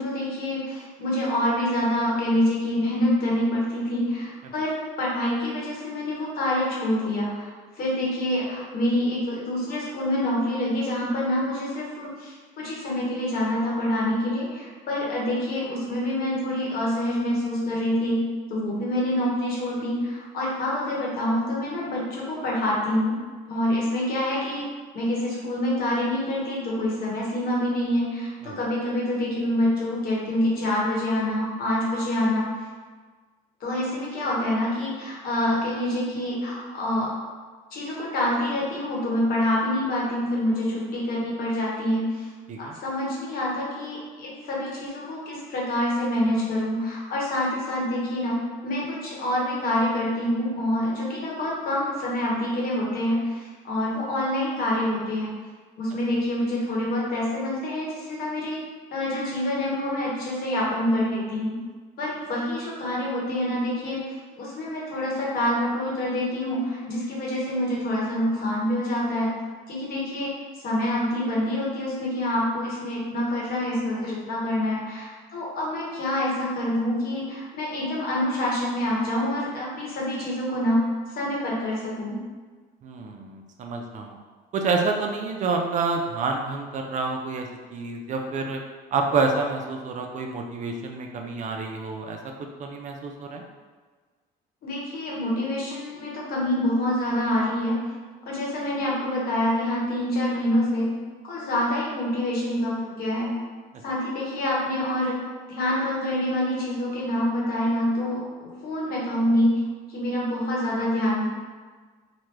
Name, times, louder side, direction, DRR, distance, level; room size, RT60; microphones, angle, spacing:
voice 1, 0.0-4.7 5.0-18.2 18.5-23.2 23.5-24.6 24.9-32.5 33.6-37.1 37.7-42.3 42.6-48.4 48.6-55.3 55.8-58.6 58.9-61.6 62.0-69.3 69.7-70.3 70.6-80.8 81.1-82.2 94.6-97.8 98.2-100.9 101.2-103.4 103.8-105.2 105.5-108.2 108.6-109.6 109.9-111.2, left 1 dB, 60° left, -5 dB, 1.1 m, -26 dB
voice 2, 82.8-84.2 84.5-88.6 88.9-92.3 92.6-93.4, right 4 dB, 45° right, 2 dB, 0.4 m, -28 dB
2.9 x 2.2 x 3.2 m, 1.4 s
cardioid pair, 110°, 17 cm